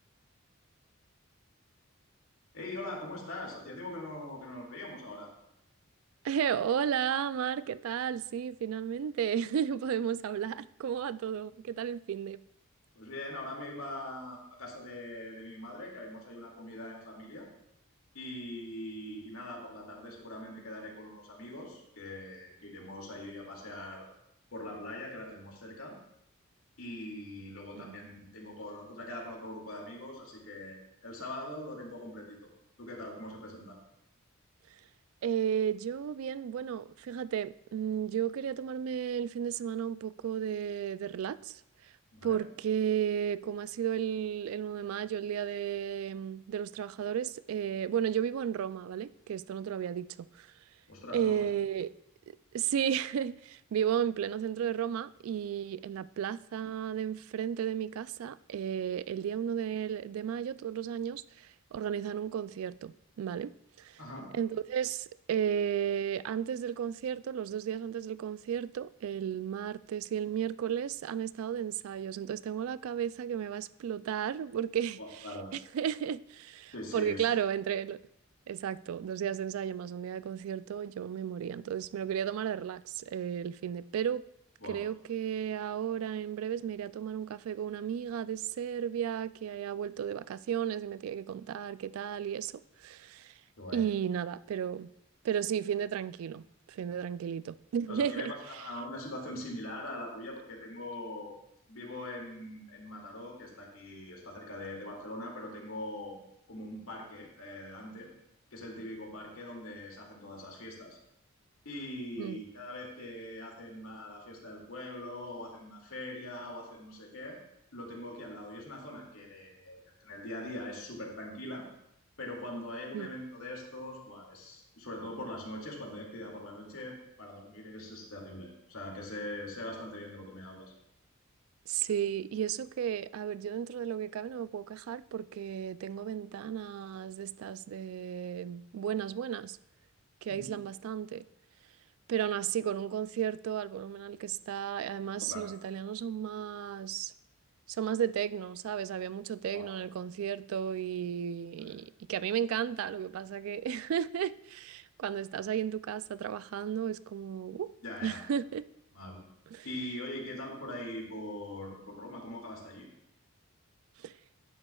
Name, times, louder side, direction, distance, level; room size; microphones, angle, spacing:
voice 1, 2.5-5.3 13.0-17.5 18.1-24.1 24.5-26.0 26.8-30.8 31.0-32.4 32.8-33.8 42.1-42.4 50.9-51.4 64.0-64.3 75.0-75.5 76.7-77.3 84.6-84.8 93.6-93.8 97.9-101.3 101.7-106.2 106.5-108.1 108.5-111.0 111.6-117.4 117.7-121.6 122.2-130.7 140.3-140.5 145.2-145.5 149.5-149.6 151.6-151.8 157.8-158.2 158.9-159.2 159.6-162.9, left 1 dB, 80° left, 2.3 m, -42 dB
voice 2, 6.2-12.4 27.7-28.1 35.2-41.6 42.2-50.1 50.3-50.5 51.1-51.9 52.5-63.5 63.8-64.0 64.3-75.0 75.5-78.0 78.5-84.2 84.6-92.5 92.8-93.3 93.7-94.9 95.2-98.3 112.2-112.4 122.9-123.1 131.7-139.6 140.2-141.2 142.1-147.1 147.7-157.7 158.0-158.7 159.5-159.7 164.0-164.1, right 9 dB, 75° right, 0.3 m, -34 dB
11.0 x 9.8 x 2.3 m
head